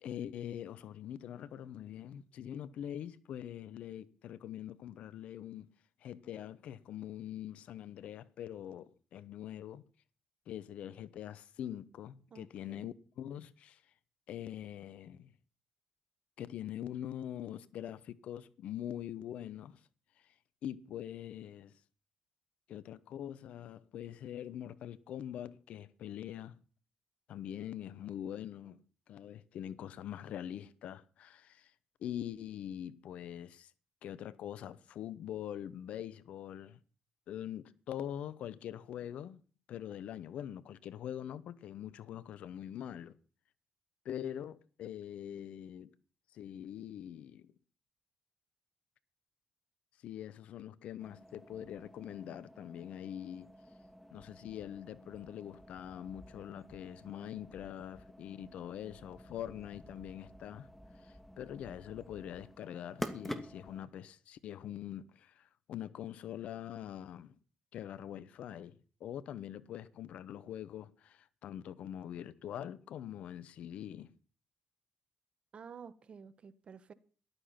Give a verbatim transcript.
eh, o sobrinito, no recuerdo muy bien. Si tiene una Play, pues le, te recomiendo comprarle un G T A, que es como un San Andreas, pero el nuevo, que sería el G T A cinco, que Ok. tiene unos, eh, que tiene unos gráficos muy buenos. Y pues, ¿qué otra cosa? Puede ser Mortal Kombat, que es pelea, también es muy bueno. Cada vez tienen cosas más realistas. Y pues, ¿qué otra cosa? Fútbol, béisbol, em, todo, cualquier juego, pero del año. Bueno, no cualquier juego no, porque hay muchos juegos que son muy malos. Pero eh, sí, sí, esos son los que más te podría recomendar. También hay, no sé si él de pronto le gusta mucho la que es Minecraft y todo eso. Fortnite también está. Pero ya eso lo podría descargar si, si es una P C, si es un, una consola que agarra Wi-Fi. O también le puedes comprar los juegos tanto como virtual como en C D. Ah, ok, ok, perfecto.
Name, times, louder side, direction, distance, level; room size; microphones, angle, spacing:
voice 1, 0.0-5.7 6.0-9.8 10.5-13.8 14.3-15.3 16.4-19.8 20.6-21.7 22.7-26.6 27.3-28.8 29.1-31.7 32.0-33.7 34.0-36.8 37.3-39.4 39.7-43.1 44.0-45.9 46.3-47.5 50.0-53.5 54.1-60.7 61.0-67.4 67.7-74.1, left 10 dB, 70° left, 0.8 m, -44 dB
voice 2, 12.3-12.9 75.5-76.9, right 6 dB, 55° right, 1.3 m, -51 dB
sound 1, 51.0-63.9, equal, 10° left, 2.6 m, -49 dB
13.5 x 12.5 x 5.8 m
hypercardioid pair, 40°, 2 cm